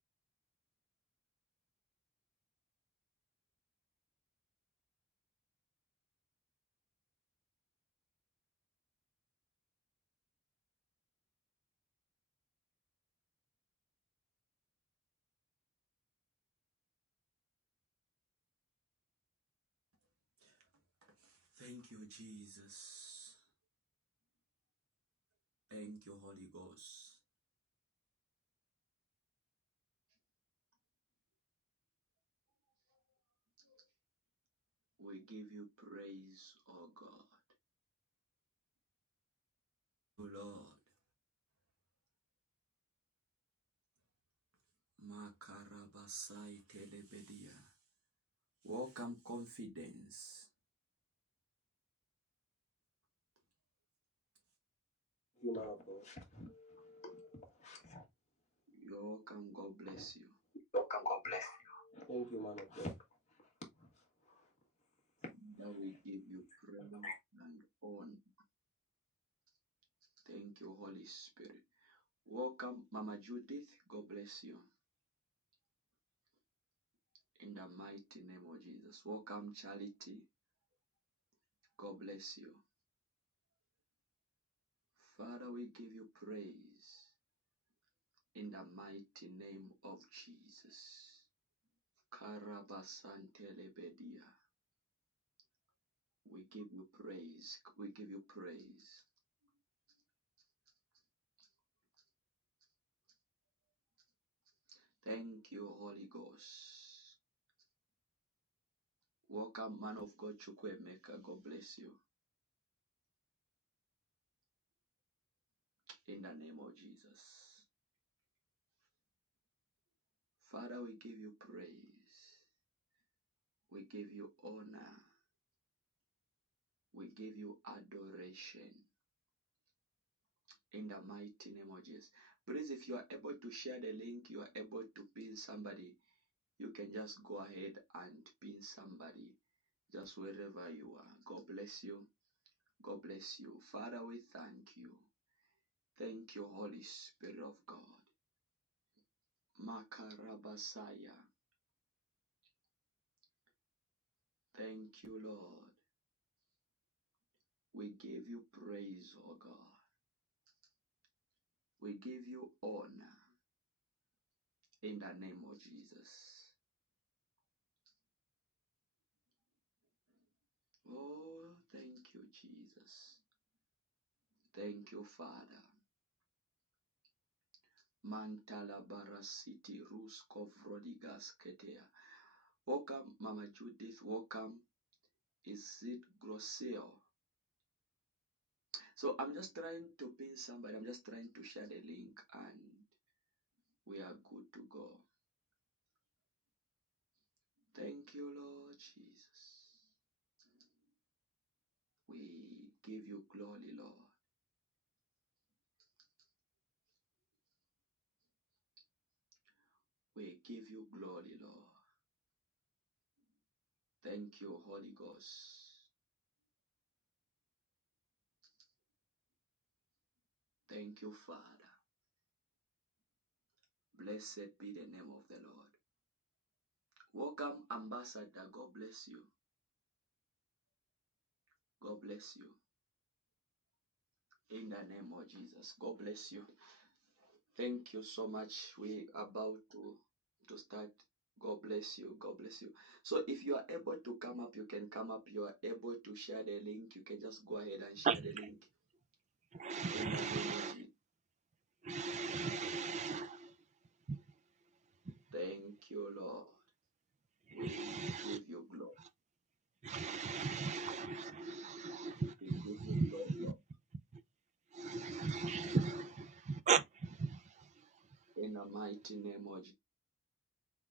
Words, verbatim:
Thank you, Jesus. Thank you, Holy Ghost. We give you praise, O God. O Lord. Makarabasai telebedia. Welcome confidence. You know, you're welcome. God bless you. Welcome. God bless you. Thank you, man of God. Now we give you praise and honor. Thank you, Holy Spirit. Welcome, Mama Judith. God bless you. In the mighty name of Jesus. Welcome, Charity. God bless you. Father, we give you praise in the mighty name of Jesus. Karabasantelebedia. We give you praise. We give you praise. Thank you, Holy Ghost. Welcome, man of God, Chukwemeka. God bless you. In the name of Jesus. Father, we give you praise. We give you honor. We give you adoration. In the mighty name of Jesus. Please, if you are able to share the link, you are able to pin somebody, you can just go ahead and pin somebody just wherever you are. God bless you. God bless you. Father, we thank you. Thank you, Holy Spirit of God. Makarabasaya. Thank you, Lord. We give you praise, O God. We give you honor in the name of Jesus. Oh, thank you, Jesus. Thank you, Father. Mantala barasiti ruskov rodigas ketea. Welcome, Mama Judith. Welcome. Is it Grosseo? So I'm just trying to pin somebody. I'm just trying to share the link and we are good to go. Thank you, Lord Jesus. We give you glory, Lord. We give you glory, Lord. Thank you, Holy Ghost. Thank you, Father. Blessed be the name of the Lord. Welcome, Ambassador. God bless you. God bless you. In the name of Jesus. God bless you. Thank you so much. We are about to, to start. God bless you. God bless you. So if you are able to come up, you can come up. You are able to share the link. You can just go ahead and share the link. In the name of Jesus. Thank you, Lord. We give you glory. We give you glory, Lord. In the mighty name of Jesus.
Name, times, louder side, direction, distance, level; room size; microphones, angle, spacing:
voice 1, 21.2-23.4 25.7-27.2 33.6-33.8 35.0-37.2 40.2-40.8 45.0-47.7 48.6-50.5 58.7-60.3 65.4-67.1 67.3-68.2 70.2-72.0 72.3-74.7 77.4-80.2 81.8-82.6 85.0-87.1 88.3-91.2 92.1-94.4 96.2-99.0 101.4-101.5 104.7-107.1 109.3-112.0 115.9-117.6 120.4-122.4 123.7-125.1 126.9-128.8 130.7-135.9 136.6-139.3 139.9-142.1 142.8-145.0 146.0-148.0 149.5-151.3 154.5-155.7 157.7-159.8 161.8-163.3 164.8-166.5 170.8-173.2 174.5-175.7 178.0-184.6 185.4-187.0 188.7-192.8 193.9-195.0 197.7-199.9 202.1-204.1 210.2-211.8 214.0-215.9 220.7-221.8 223.9-225.7 227.1-229.3 231.8-232.5 234.5-236.9 237.2-240.0 240.5-240.9 241.4-248.5 249.9-250.9 255.3-256.6 257.5-258.9 262.4-263.5 268.4-269.7, right 2 dB, 75° right, 1.2 m, -47 dB
voice 2, 55.4-58.0 59.9-60.0 60.7-62.9 66.8-67.2, equal, 30° left, 1.3 m, -43 dB
voice 3, 249.5-250.7 251.8-253.6 254.1-254.2 255.1-255.2 257.5-258.4 259.8-263.5 264.1-264.2 264.7-267.9, right 4 dB, 35° right, 0.3 m, -38 dB
4.2 x 3.9 x 2.4 m
head